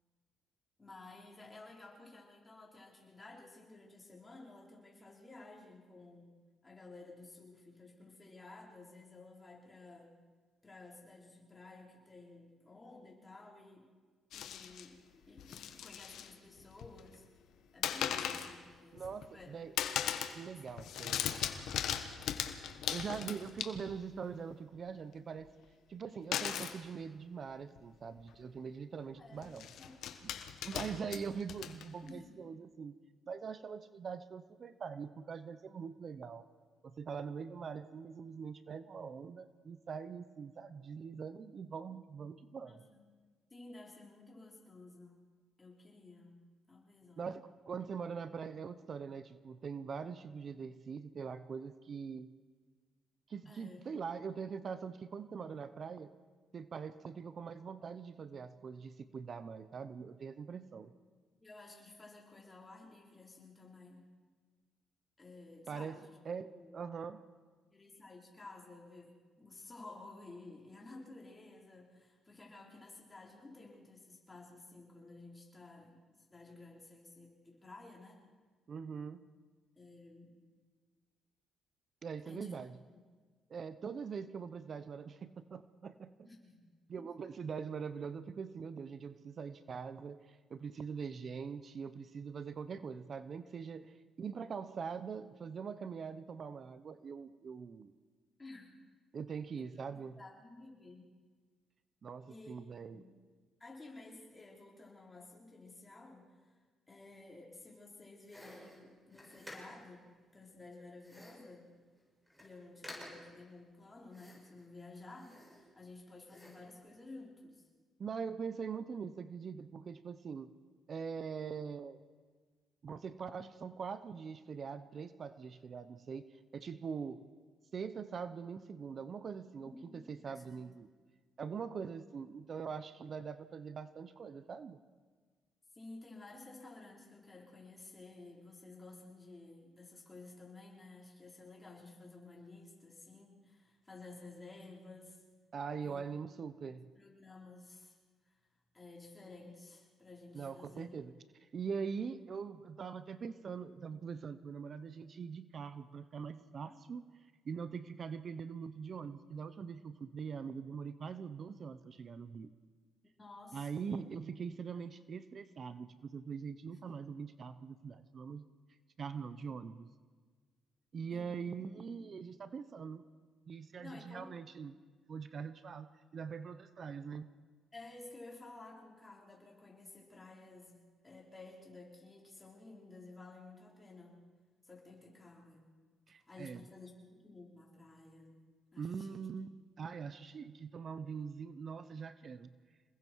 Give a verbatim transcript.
Mas é é legal porque além dela ter atividade, assim, durante a semana, ela também faz viagem com a galera do surf. Então, tipo, no feriado, às vezes ela vai pra, pra cidade de praia que tem onda e tal, e, e, e conhece as pessoas. É bem Nossa, isso. É. velho, que legal, cara. Eu já vi, eu fico vendo os stories dela, eu fico viajando, porque parece. Tipo assim, eu tenho um pouco de medo de mar, assim, sabe? De- Eu tenho medo literalmente de tubarão. Mas aí eu fico um pouco receoso, assim. Mas eu acho que é uma atividade que eu super faria, porque eu acho que deve ser muito legal. Você tá lá no meio do mar, assim, e simplesmente pega uma onda e sai, assim, sabe? Deslizando e vamos, vamos que vamos. Nossa. Sim, deve ser muito gostoso. Eu queria. Talvez, ó. Nossa, quando você mora na praia é outra história, né? Tipo, tem vários tipos de exercício, tem lá coisas que, que, que, sei É. lá, eu tenho a sensação de que quando você mora na praia, você parece que você fica com mais vontade de fazer as coisas, de se cuidar mais, sabe? Eu tenho essa impressão. E eu acho que de fazer coisa ao ar livre, assim, também. É, sabe? Parece, De é, aham. querer sair de casa, ver o sol e, e a natureza. Porque acaba que na cidade não tem muito esse espaço, assim, quando a gente tá em cidade grande sem ser de praia, né? Uhum. É, isso é É verdade. difícil. É, todas as vezes que eu vou pra cidade maravilhosa, que eu vou pra cidade maravilhosa, eu fico assim, meu Deus, gente, eu preciso sair de casa, eu preciso ver gente, eu preciso fazer qualquer coisa, sabe? Nem que seja ir pra calçada, fazer uma caminhada e tomar uma água, eu, eu, eu tenho que ir, sabe? Dá pra viver. Nossa, sim, E velho. aqui, mas é, voltando ao assunto inicial, é, se vocês vierem no feriado para a Cidade Maravilhosa, e eu não tiver nenhum plano, né? Se eu não viajar, a gente pode fazer várias coisas juntos. Não, eu pensei muito nisso, acredita? Porque, tipo assim, é, você fa- acho que são quatro dias de feriado, três, quatro dias de feriado, não sei. É tipo sexta, sábado, domingo, segunda, alguma coisa assim, ou quinta, Uhum. sexta, sábado, Isso mesmo. domingo, alguma coisa assim. Então eu acho que vai dar pra fazer bastante coisa, sabe? Sim, tem vários restaurantes que eu quero conhecer. E vocês gostam de dessas coisas também, né? Acho que ia ser legal a gente fazer uma lista, assim, fazer as reservas Ah, eu e animo super. programas é, diferentes para a gente Não, com fazer. certeza. E aí eu, eu tava até pensando, eu tava conversando com meu namorado, a gente ir de carro pra ficar mais fácil e não ter que ficar dependendo muito de ônibus. Porque da última vez que eu fui pra Miami, eu demorei quase doze horas pra chegar no Rio. Nossa. Aí eu fiquei extremamente estressado. Tipo, assim, eu falei, gente, nunca mais eu vim de carro pra essa cidade. Pelo amor de de carro não, de ônibus. E aí Sim. a gente tá pensando. E se a Não, e gente com, realmente for de carro, eu te falo. E dá pra ir pra outras praias, né? é isso que eu ia falar, com o carro dá para conhecer praias é, perto daqui que são lindas e valem muito a pena. Só que tem que ter carro, né? A gente É. pode fazer tipo um piquenique na praia. Acho chique. Hum, ai, acho chique. Tomar um vinhozinho. Nossa, já quero.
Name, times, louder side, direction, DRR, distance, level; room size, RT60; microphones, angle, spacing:
voice 1, 0.8-6.3 6.6-10.1 10.6-13.9 14.3-17.3 17.7-19.5 22.9-23.4 29.2-30.4 32.0-32.4 42.6-43.1 43.5-45.2 45.6-46.4 46.7-47.4 53.4-53.8 61.4-64.1 65.2-66.2 66.5-66.7 67.7-76.0 76.3-78.2 79.8-80.3 82.2-83.0 86.2-86.6 87.0-87.1 98.4-98.7 99.6-101.1 102.3-103.2 103.6-106.6 106.9-111.7 112.4-117.7 129.6-130.7 135.7-145.2 145.8-146.0 146.6-148.0 148.2-148.3 148.7-151.0 156.7-156.8 163.2-164.0 164.7-164.9 166.7-166.8 171.1-171.5 173.8-174.3 177.7-184.2 184.6-185.6 186.1-188.4 188.7-189.2, left 2 dB, 25° left, -2 dB, 4.5 m, -54 dB
sound 1, 14.3-14.9 15.4-16.3 16.6-17.1 17.8-18.6 19.0-19.5 19.8-20.4 20.7-24.1 26.3-26.8 27.8-27.9 28.2-28.3 29.4-32.1, left 9 dB, 80° left, 1.2 m, -38 dB
voice 2, 18.9-19.8 20.3-21.4 22.9-25.5 25.9-29.7 30.2-30.3 30.6-33.0 33.3-36.4 36.8-42.8 47.2-52.3 53.3-56.1 56.5-60.9 65.7-66.0 66.2-67.2 78.7-79.2 82.0-82.8 83.5-86.1 86.9-97.9 99.1-100.2 102.0-103.0 118.0-120.5 120.9-122.0 122.8-126.3 126.5-127.2 127.7-130.9 131.4-134.8 145.5-146.9 150.3-151.1 151.4-157.0 157.5-162.5 163.5-168.5 169.0-169.9 170.9-173.0 173.5-174.7 175.1-177.3 186.1-186.6 188.8-189.5 189.8-192.6, right 6 dB, 50° right, 13 dB, 0.8 m, -43 dB
sound 2, 108.3-109.9 111.0-111.5 112.0-112.1 112.3-112.5 112.8-113.4 114.1-114.6 115.1-115.9 116.3-116.7, left 1 dB, 5° right, 6.8 m, -52 dB
27.0 x 20.5 x 4.7 m, 1.5 s
cardioid pair, 90°, 0 cm